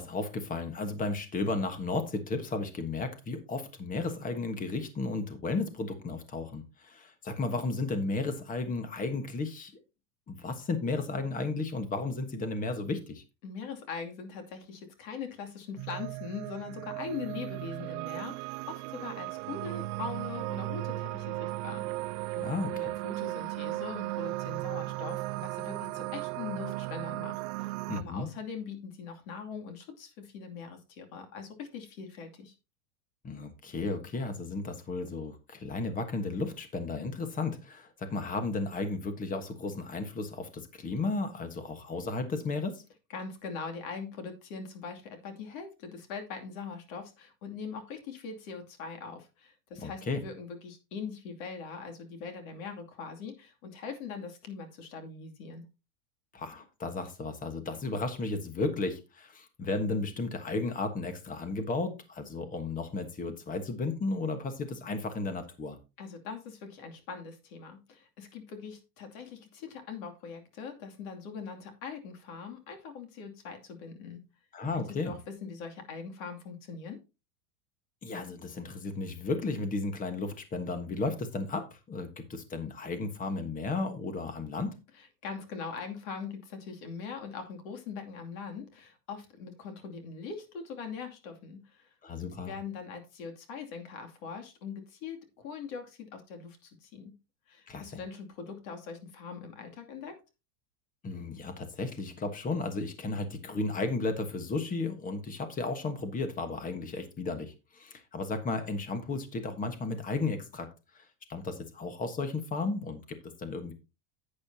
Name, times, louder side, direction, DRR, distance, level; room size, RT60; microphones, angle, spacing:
voice 1, 0.0-9.7 10.3-13.2 22.4-22.7 27.9-28.3 33.2-42.8 49.8-50.2 56.3-65.8 74.5-75.1 78.0-84.8 92.0-92.5 97.7-97.8 101.0-110.7 110.9-113.7, left 3 dB, 15° left, 8 dB, 1.3 m, -34 dB
voice 2, 13.4-21.8 22.3-22.4 22.7-32.5 43.1-55.6 66.0-74.2 75.0-77.0 85.0-91.9 92.2-97.1 97.5-100.2, left 5 dB, 60° left, 4 dB, 2.7 m, -42 dB
sound 1, 15.8-28.0, right 19 dB, 55° right, 0.5 m, -36 dB
10.5 x 8.8 x 2.8 m, 0.28 s
supercardioid pair, 150°, 46 cm